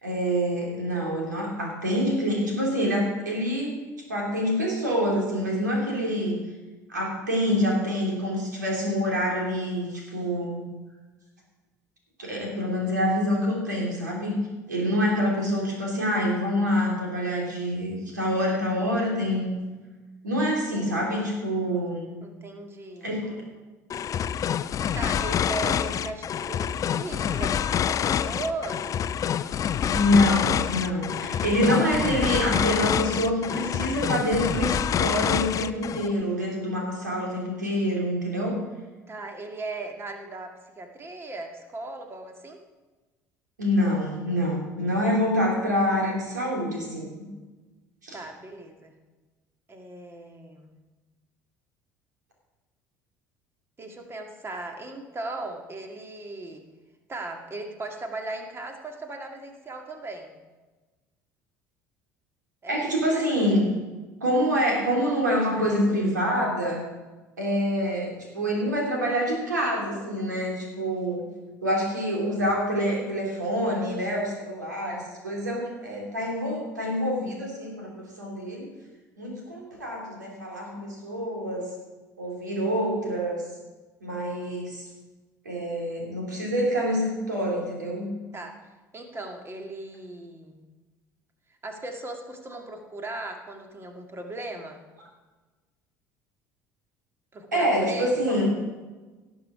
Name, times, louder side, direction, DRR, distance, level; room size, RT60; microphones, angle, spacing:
voice 1, 0.0-3.7 4.1-6.4 6.9-10.6 12.2-14.3 14.7-19.6 20.2-22.1 23.0-23.4 29.9-38.6 43.6-47.1 48.0-48.2 62.7-63.6 64.2-66.8 67.4-71.2 71.6-78.7 79.2-81.7 82.2-83.5 84.0-84.9 85.4-88.1 97.5-98.5, equal, 80° right, -1 dB, 2.9 m, -26 dB
voice 2, 22.2-23.1 24.9-28.9 39.1-42.6 48.1-48.9 49.7-50.7 53.8-56.6 57.1-60.3 62.6-63.3 88.3-88.6 88.9-90.6 91.6-94.8 97.3-98.3, right 2 dB, 25° right, 4 dB, 1.9 m, -37 dB
sound 1, 23.9-36.1, left 9 dB, 35° left, 0.5 m, -27 dB
18.0 x 6.9 x 4.9 m, 1.2 s
figure-of-eight pair, 60°, 10 cm